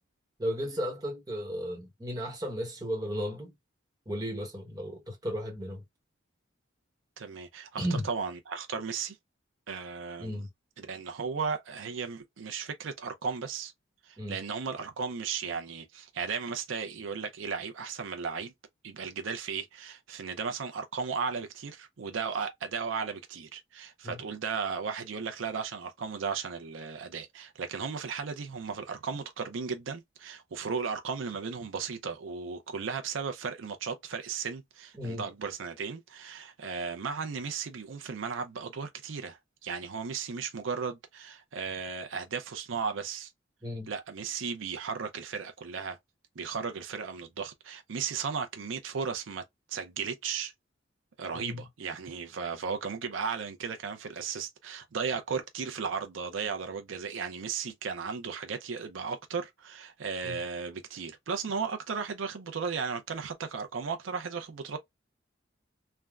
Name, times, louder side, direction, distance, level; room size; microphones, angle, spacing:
voice 1, 0.4-3.5 4.1-5.8 7.8-8.1 10.2-10.5 14.2-14.4 24.0-24.2 35.0-35.2 43.6-43.9 51.3-51.6 60.2-60.4, equal, 20° right, 1.0 m, -34 dB
voice 2, 7.2-9.2 9.7-10.4 10.8-13.7 14.0-18.5 18.8-43.3 43.9-46.0 46.4-49.4 49.7-50.5 51.2-64.8, right 5 dB, 85° right, 0.5 m, -35 dB
3.4 x 2.1 x 2.3 m
head